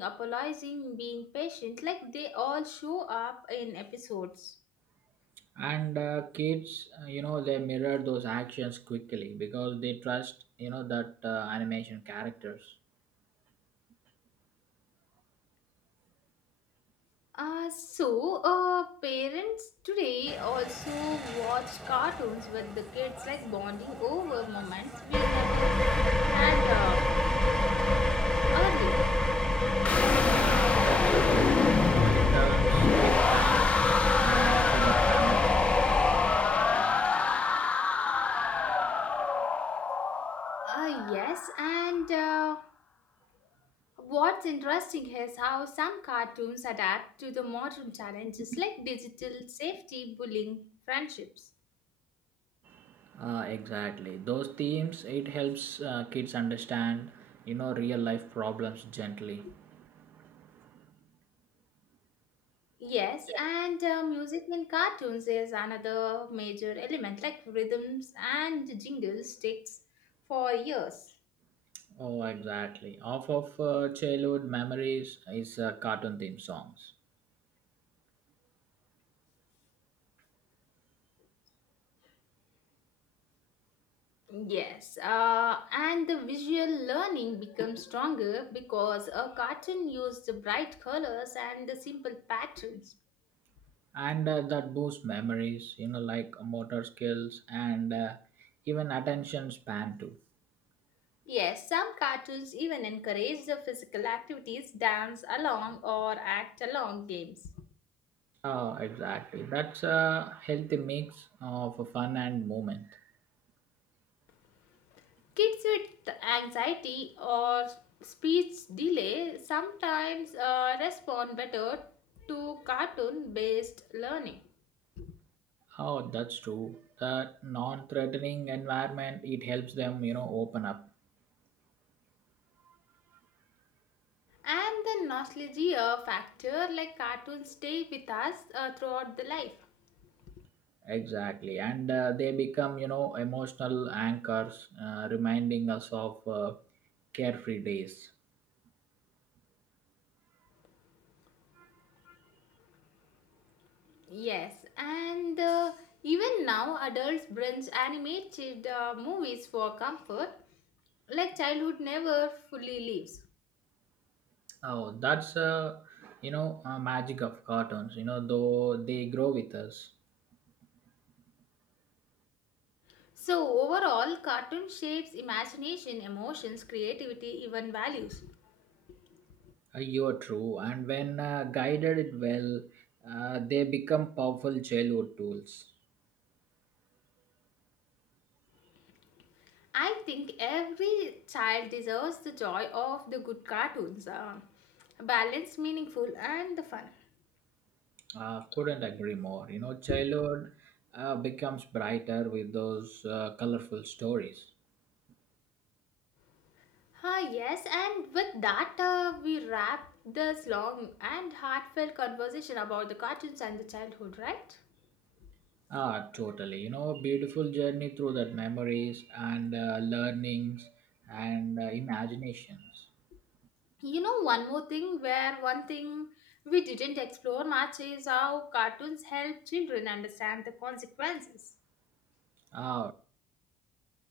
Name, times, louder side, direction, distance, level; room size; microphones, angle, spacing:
voice 1, 0.0-4.5 17.3-25.8 26.3-27.1 28.5-29.1 40.6-42.7 44.0-51.3 59.4-59.5 62.8-69.6 70.3-71.0 84.3-92.9 101.3-107.4 115.4-121.9 122.3-124.4 125.0-125.1 134.4-139.6 154.1-160.4 161.1-163.1 173.2-178.3 189.7-194.5 195.0-196.9 199.9-200.0 206.9-214.6 223.8-226.1 226.5-231.4, left 9 dB, 60° left, 0.7 m, -33 dB
voice 2, 5.6-12.7 29.9-33.7 34.2-35.8 48.5-48.6 52.7-60.9 63.3-63.4 71.9-76.9 93.9-98.2 98.7-100.2 108.4-113.0 125.7-130.9 140.8-146.6 147.1-148.1 151.6-151.7 164.6-169.9 179.7-185.7 198.1-204.5 215.7-220.7 221.1-222.9 232.5-232.9, right 9 dB, 45° right, 0.5 m, -34 dB
sound 1, 20.3-26.1, right 1 dB, 10° right, 1.1 m, -45 dB
sound 2, 25.1-36.7, left 1 dB, 10° left, 0.9 m, -27 dB
sound 3, 29.8-41.9, left 5 dB, 30° left, 0.4 m, -27 dB
8.0 x 6.7 x 5.7 m
figure-of-eight pair, 55°, 5 cm